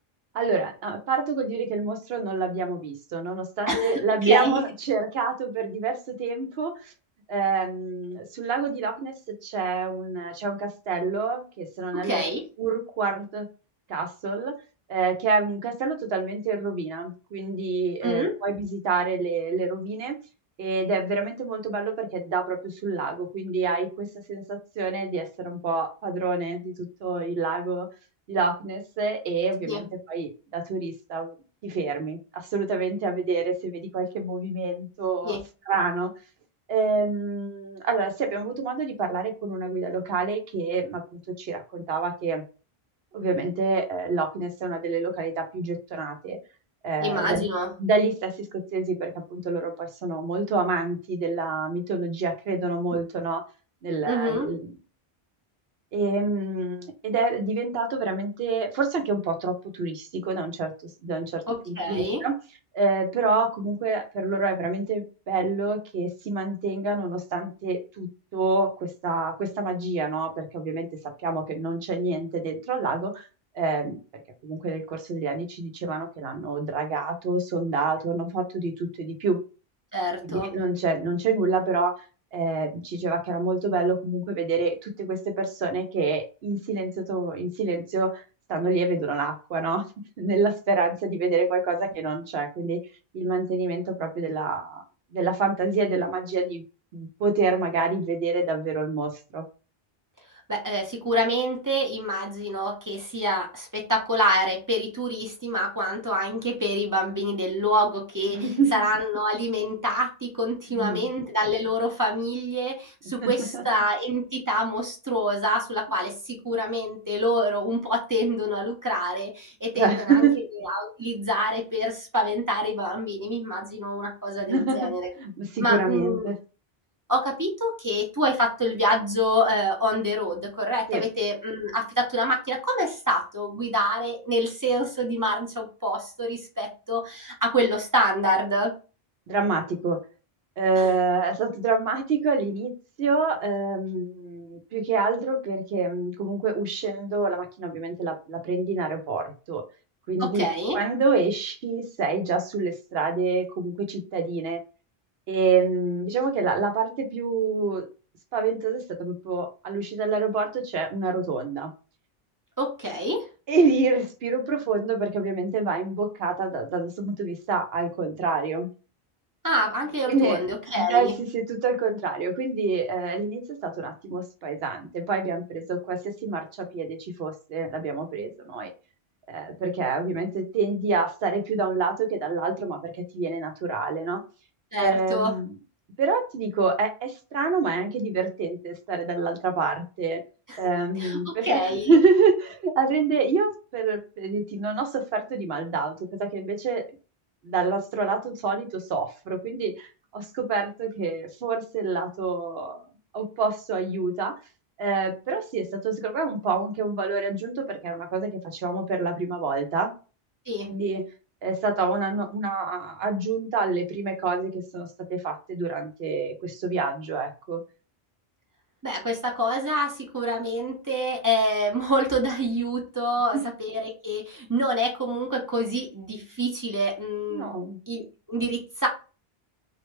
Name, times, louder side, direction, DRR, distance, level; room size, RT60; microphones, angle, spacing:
voice 1, 0.3-6.9 7.3-12.2 12.6-13.5 13.9-14.6 14.9-20.2 20.6-27.9 28.3-31.3 31.6-35.4 35.7-36.1 36.7-42.4 43.1-46.4 46.8-47.4 47.8-48.3 48.7-53.4 53.8-54.7 55.9-60.7 61.0-62.3 62.7-70.9 71.2-73.3 73.5-74.0 74.4-79.4 80.3-82.0 82.3-88.2 88.5-89.8 90.2-92.8 93.1-94.8 95.1-96.6 96.9-99.4 108.3-108.8 110.7-111.1 113.2-113.6 119.8-120.4 124.4-126.3 130.9-131.1 139.3-140.0 140.6-142.7 143.0-149.6 150.1-150.5 150.7-154.6 155.3-157.9 158.3-161.7 163.5-168.7 170.1-170.4 170.7-178.7 179.3-184.2 184.8-185.5 186.0-190.2 190.6-196.8 197.4-202.8 203.1-204.3 204.8-209.9 210.7-211.1 211.4-217.6 223.3-223.4 227.3-227.8, right 4 dB, 75° right, 5 dB, 0.9 m, -27 dB
voice 2, 3.7-4.6 11.9-12.4 18.0-18.3 29.7-29.8 35.2-35.4 47.0-47.7 54.1-54.5 61.5-62.2 79.9-80.5 100.5-108.4 108.7-120.3 120.6-125.1 125.6-126.3 127.1-138.7 140.8-140.9 150.2-150.8 162.6-163.2 169.4-171.1 184.7-185.3 190.5-190.7 191.0-192.0 210.5-210.7 218.8-227.5 227.9-228.9, equal, 20° right, 0 dB, 0.7 m, -26 dB
3.1 x 2.4 x 3.1 m, 0.33 s
omnidirectional pair, 1.0 m